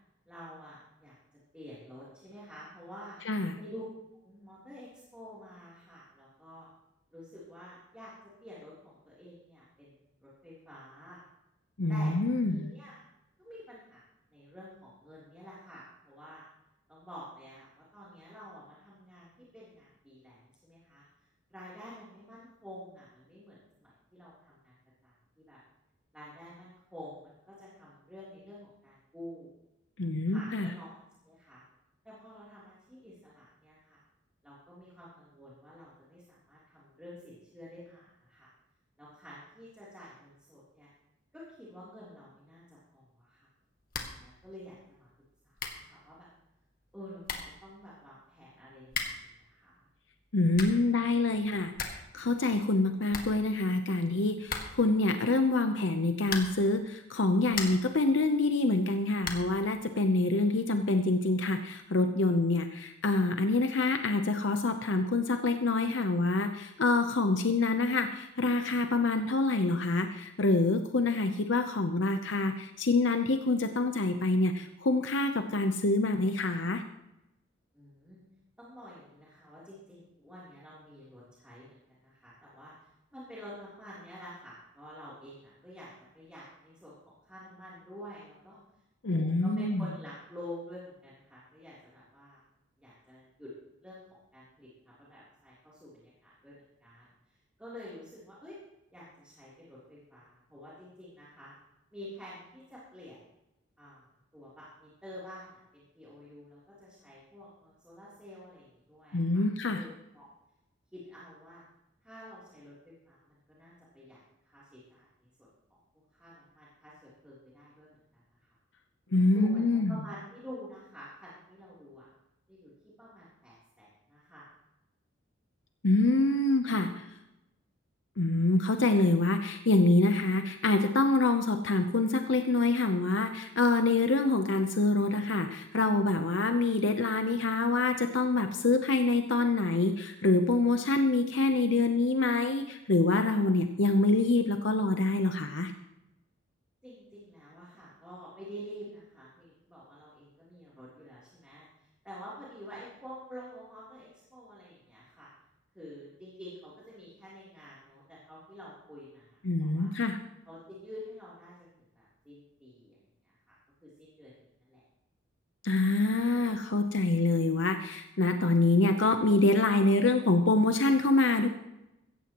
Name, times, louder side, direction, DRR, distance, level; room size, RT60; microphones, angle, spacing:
voice 1, 0.3-1.2 1.5-3.2 3.6-3.8 4.2-6.7 7.1-8.1 8.4-10.0 10.2-11.2 11.9-13.0 13.4-14.0 14.3-16.4 16.9-21.0 21.5-24.7 25.0-25.6 26.1-29.5 30.3-31.6 32.0-34.0 34.4-38.5 39.0-40.9 41.3-43.5 44.0-45.1 45.7-46.3 46.9-49.1 49.4-49.9 77.7-78.2 78.6-81.7 82.0-82.7 83.1-86.9 87.2-88.6 89.1-92.4 92.8-93.5 93.8-94.0 94.3-94.7 95.0-97.1 97.6-98.6 98.9-101.5 101.9-103.2 103.8-104.1 104.3-110.2 110.9-111.6 112.0-114.2 114.4-115.5 116.1-118.2 119.3-122.1 122.5-122.7 123.0-124.5 146.8-155.3 155.7-159.9 160.4-163.0 163.2-163.5 163.8-164.3 164.7-164.8, equal, 5° right, -9 dB, 3.3 m, -49 dB
voice 2, 11.8-12.7 30.0-30.7 50.3-76.8 89.0-89.8 109.1-109.8 119.1-119.9 125.8-127.1 128.2-145.7 159.4-160.2 165.6-171.5, left 2 dB, 70° left, 7 dB, 0.8 m, -26 dB
sound 1, 43.9-44.3 44.5-44.6 45.3-45.4 45.6-45.9 46.9-47.0 47.2-47.6 48.9-49.3 50.3-50.9 51.3-51.4 51.6-52.1 52.4-52.5 52.7-52.8 53.1-53.9 54.5-55.0 56.2-56.7 57.2-58.0 59.2-59.6, left 5 dB, 50° left, 1.7 m, -37 dB
16.5 x 14.5 x 3.0 m, 0.90 s
head